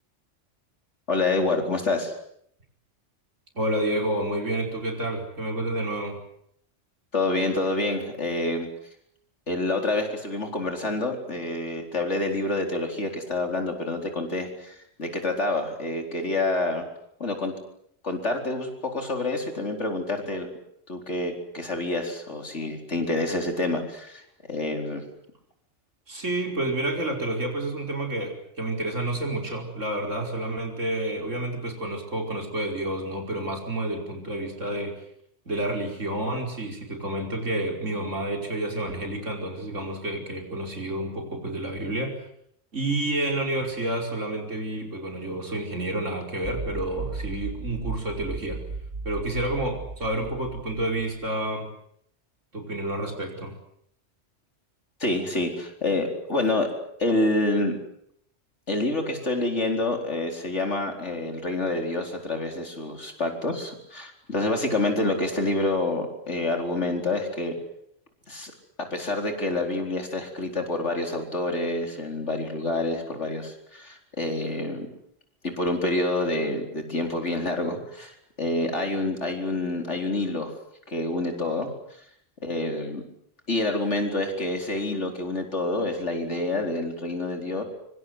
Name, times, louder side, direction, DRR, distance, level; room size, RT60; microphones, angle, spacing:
voice 1, 1.1-2.1 7.1-8.7 9.5-16.9 17.2-17.5 18.0-20.5 20.9-24.2 24.5-25.0 55.0-56.7 57.0-57.8 58.7-67.5 68.3-68.5 68.8-74.9 75.4-80.5 80.9-81.7 82.4-83.0 83.5-87.6, left 2 dB, 70° left, 3 dB, 4.7 m, -27 dB
voice 2, 3.5-6.2 26.1-35.1 35.5-42.3 42.7-48.7 49.0-51.7 52.5-53.6, right 1 dB, 85° right, 3 dB, 5.4 m, -29 dB
sound 1, 46.4-51.3, right 3 dB, 60° right, 3.5 m, -36 dB
25.0 x 24.5 x 8.1 m, 0.70 s
omnidirectional pair, 1.2 m